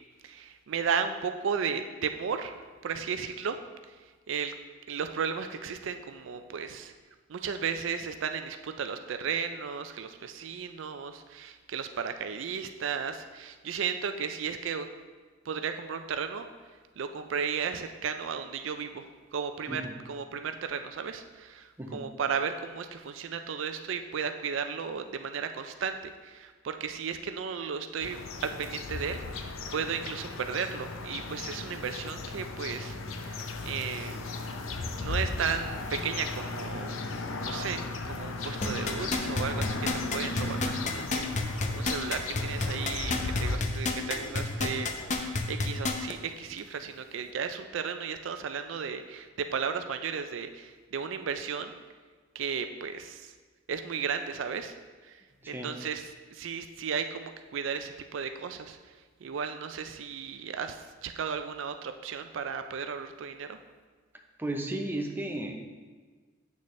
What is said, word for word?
me da un poco de temor, por así decirlo, el, los problemas que existen, como pues muchas veces están en disputa los terrenos, que los vecinos, que los paracaidistas. Yo siento que si es que podría comprar un terreno, lo compraría cercano a donde yo vivo, como primer, como primer terreno, ¿sabes? Como para ver cómo es que funciona todo esto y pueda cuidarlo de manera constante, porque si es que no lo estoy al pendiente de él, puedo incluso perderlo, y pues es una inversión que pues eh, no es tan pequeña como, no sé, como un puesto de luz o algo así que te pueden robar un celular que tienes ahí, que te, que te gastaste X, X cifras, sino que ya es un terreno. Ya estamos hablando de, de palabras mayores, de, de una inversión que pues es muy grande, ¿sabes? Sí. Entonces sí, sí hay como que cuidar ese tipo de cosas. Igual no sé si has checado alguna otra opción para poder ahorrar tu dinero. Pues sí, es que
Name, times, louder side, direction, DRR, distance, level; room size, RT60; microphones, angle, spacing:
voice 1, 0.2-3.6 4.3-4.5 4.9-6.9 7.3-14.9 15.5-16.5 17.0-34.3 35.0-37.0 37.4-44.9 45.1-51.7 52.3-53.3 53.7-54.8 55.1-55.2 55.5-58.8 59.2-63.6, right 6 dB, 70° right, 8 dB, 0.4 m, -34 dB
voice 2, 19.7-20.0 21.8-22.1 55.4-55.7 64.4-65.6, right 1 dB, 10° right, 2 dB, 0.6 m, -34 dB
sound 1, 28.0-43.6, left 3 dB, 85° left, 0.6 m, -36 dB
sound 2, 33.5-45.1, left 1 dB, 65° left, 1.6 m, -48 dB
sound 3, 38.6-46.1 46.6-46.7, left 3 dB, 35° left, 0.6 m, -29 dB
8.3 x 6.4 x 3.2 m, 1.5 s
head